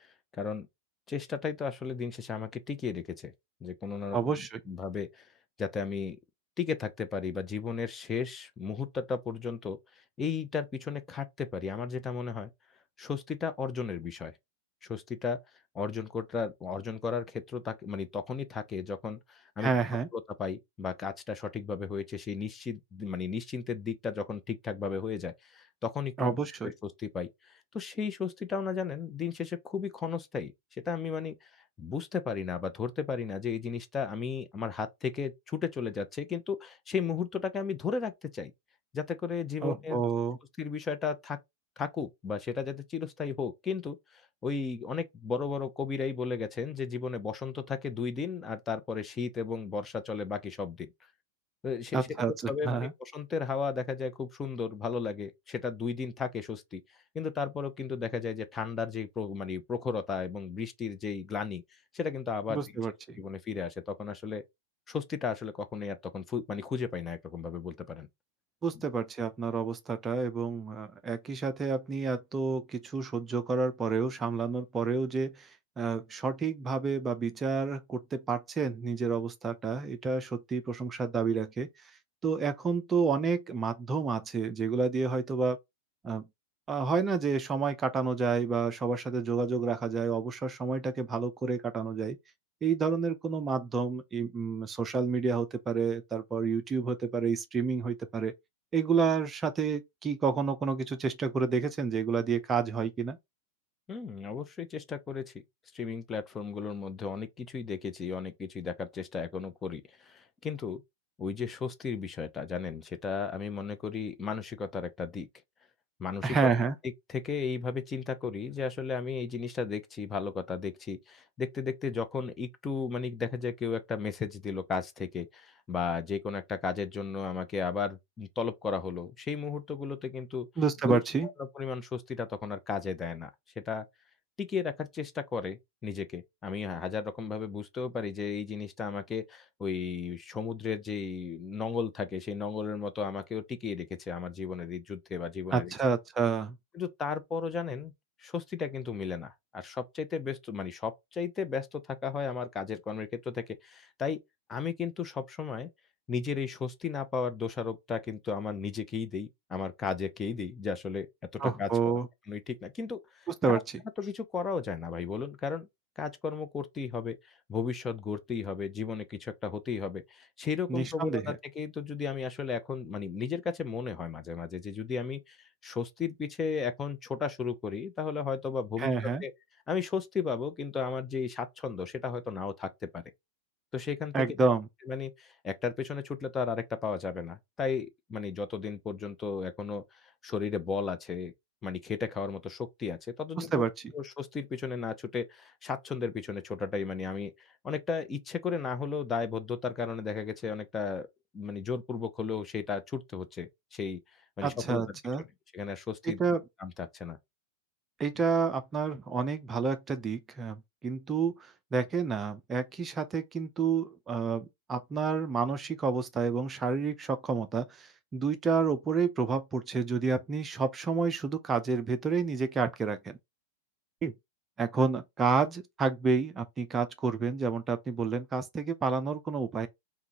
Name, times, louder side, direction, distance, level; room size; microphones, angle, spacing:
voice 1, 1.1-3.3 3.6-4.3 4.7-5.2 5.6-6.2 6.6-9.8 10.2-12.5 13.0-14.3 14.9-15.4 15.7-19.7 20.1-26.4 27.0-27.3 27.7-30.5 30.9-31.5 31.8-38.5 38.9-40.0 40.6-41.4 41.8-44.0 44.4-50.9 51.6-52.1 52.5-56.8 57.1-61.6 61.9-62.6 63.2-64.4 64.9-68.1 68.8-68.9 103.9-105.2 105.7-110.8 111.2-115.3 116.0-116.4 117.1-130.5 130.9-133.3 133.6-133.8 134.4-145.7 146.7-147.9 148.2-154.2 154.5-155.7 156.1-161.1 161.3-161.7 162.3-163.6 164.0-165.7 166.0-167.1 167.5-175.4 175.6-178.9 179.2-179.3 179.7-183.0 183.7-184.4 184.9-189.8 190.2-191.3 191.6-193.5 193.9-197.3 197.6-201.1 201.3-204.0 204.4-205.0 205.5-206.2 206.6-207.2, left 6 dB, 20° left, 0.6 m, -34 dB
voice 2, 4.1-4.6 19.6-20.1 26.2-26.7 39.6-40.4 51.9-52.9 62.5-63.2 68.6-81.7 82.2-85.6 86.0-86.3 86.7-92.2 92.6-98.3 98.7-103.2 116.2-116.7 130.6-131.3 145.5-146.6 161.4-162.1 163.4-163.6 170.7-171.4 178.8-179.2 184.1-184.7 193.4-193.7 204.4-205.2 206.0-206.4 208.0-210.6 210.8-223.2 224.0-224.1 224.6-229.7, right 5 dB, 20° right, 0.5 m, -29 dB
3.6 x 2.3 x 2.8 m
hypercardioid pair, 100°, 0 cm